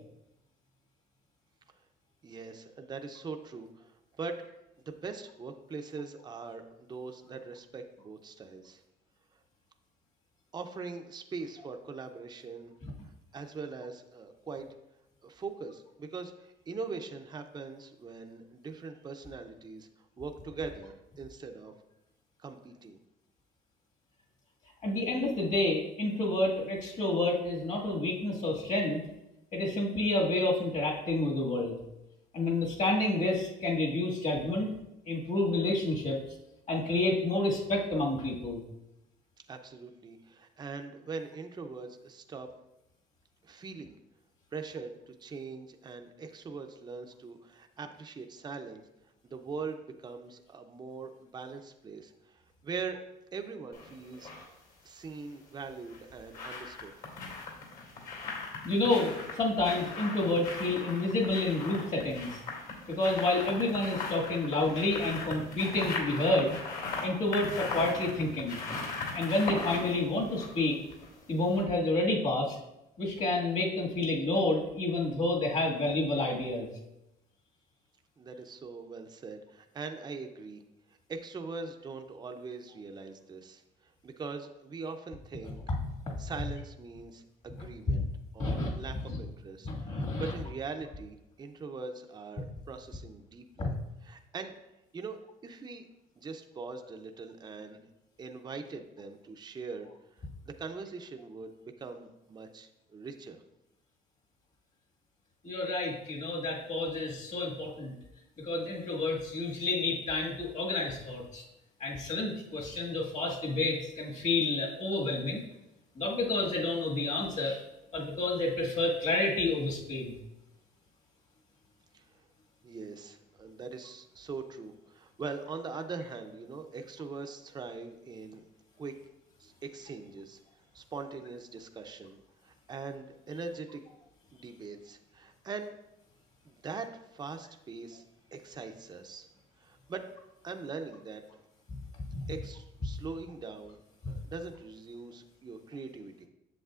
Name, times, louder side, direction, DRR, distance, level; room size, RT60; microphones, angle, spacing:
voice 1, 2.2-3.9 4.2-4.4 4.9-8.8 10.5-12.7 13.3-14.7 15.2-19.9 20.2-21.7 22.4-23.0 39.5-42.5 43.4-44.0 44.5-48.8 49.2-54.3 54.8-56.9 78.2-80.6 81.1-85.6 86.2-88.1 88.3-93.7 94.0-94.6 94.9-95.9 96.2-97.8 98.2-99.9 100.1-103.4 121.9-122.0 122.6-128.4 128.8-128.9 129.4-130.4 130.7-132.2 132.4-133.8 134.3-135.8 136.4-138.0 138.3-139.3 139.6-140.0 140.4-141.2 142.3-143.8 144.1-146.3, right 4 dB, 25° right, 5 dB, 0.6 m, -42 dB
voice 2, 24.8-29.0 29.5-31.8 32.3-34.7 35.1-36.2 36.7-38.6 58.6-62.4 62.9-66.6 67.0-68.6 69.1-70.8 71.3-72.6 73.0-76.7 85.8-86.2 87.9-88.0 88.4-88.7 89.1-89.2 89.6-90.3 93.6-93.7 105.4-108.0 108.4-111.4 111.8-115.4 116.0-117.6 117.9-120.2 141.7-141.8 142.1-142.2, left 2 dB, 45° left, -2 dB, 1.9 m, -29 dB
sound 1, 53.7-54.5 55.7-71.2 71.5-71.6, left 3 dB, 60° left, 2.5 m, -39 dB
8.0 x 7.0 x 2.5 m, 0.92 s
cardioid pair, 110°, 17 cm